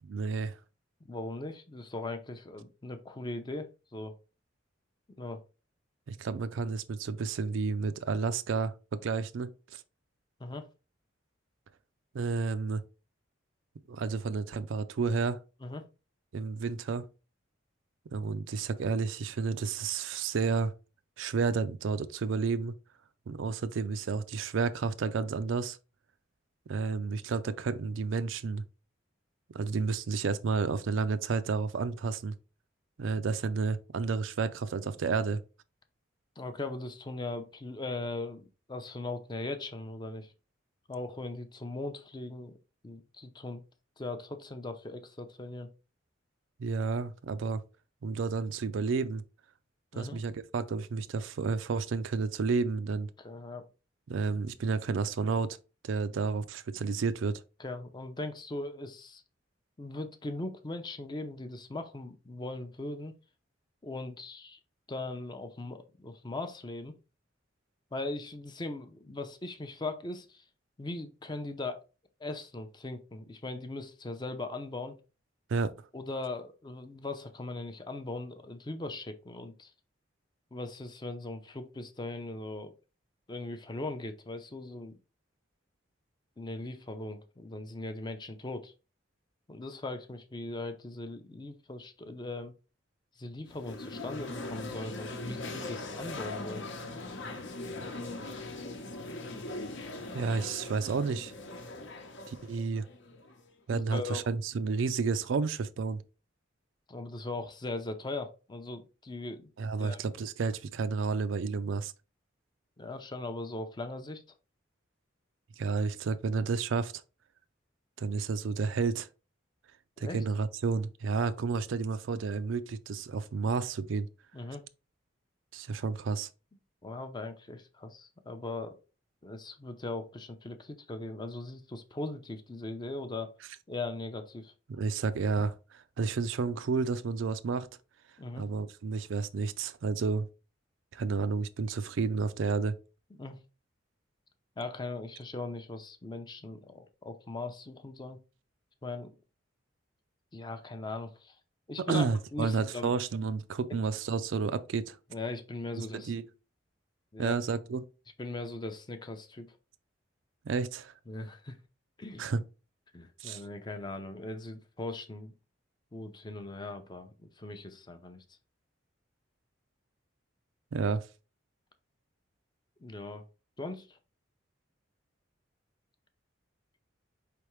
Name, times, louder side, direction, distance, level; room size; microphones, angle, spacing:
voice 1, 0.1-0.6 6.1-9.8 12.1-12.8 13.9-15.4 16.3-17.1 18.1-20.7 21.2-22.7 23.3-25.8 26.7-28.6 29.5-32.3 33.0-35.4 46.6-47.6 48.0-49.2 50.0-53.1 54.1-55.6 55.8-57.4 75.5-75.7 100.1-101.3 102.3-102.9 103.7-106.0 109.6-111.9 115.6-116.9 118.0-119.1 120.0-124.1 125.5-126.3 134.7-137.7 138.4-140.3 140.9-142.8 151.9-155.0 155.8-156.2 157.2-157.8 160.5-160.9 162.2-162.4 163.2-163.4 170.7-171.0, right 4 dB, 80° right, 0.4 m, -31 dB
voice 2, 1.0-4.2 5.2-5.4 10.4-10.7 15.6-15.8 36.4-40.3 40.9-42.6 42.8-43.6 44.0-45.7 49.9-50.2 53.2-53.6 57.6-59.2 59.8-63.2 63.8-64.6 64.9-67.0 67.9-70.4 70.8-71.8 72.2-75.0 75.9-79.7 80.5-82.7 83.3-85.0 86.4-88.7 89.5-92.5 93.2-96.6 103.7-104.3 106.9-109.5 109.8-110.0 112.8-114.2 120.0-120.2 124.3-124.6 126.8-128.8 129.2-133.3 133.7-134.5 138.2-138.5 143.2-143.4 144.6-148.2 148.8-149.1 150.3-151.4 151.7-152.1 152.3-152.9 155.1-156.1 157.1-157.4 158.2-159.5 161.1-161.6 162.0-162.2 162.9-165.3 165.9-168.2 172.8-173.2 173.6-174.0, left 2 dB, 25° left, 0.5 m, -39 dB
sound 1, 93.5-103.5, left 2 dB, 70° left, 0.8 m, -40 dB
4.6 x 3.4 x 3.0 m
head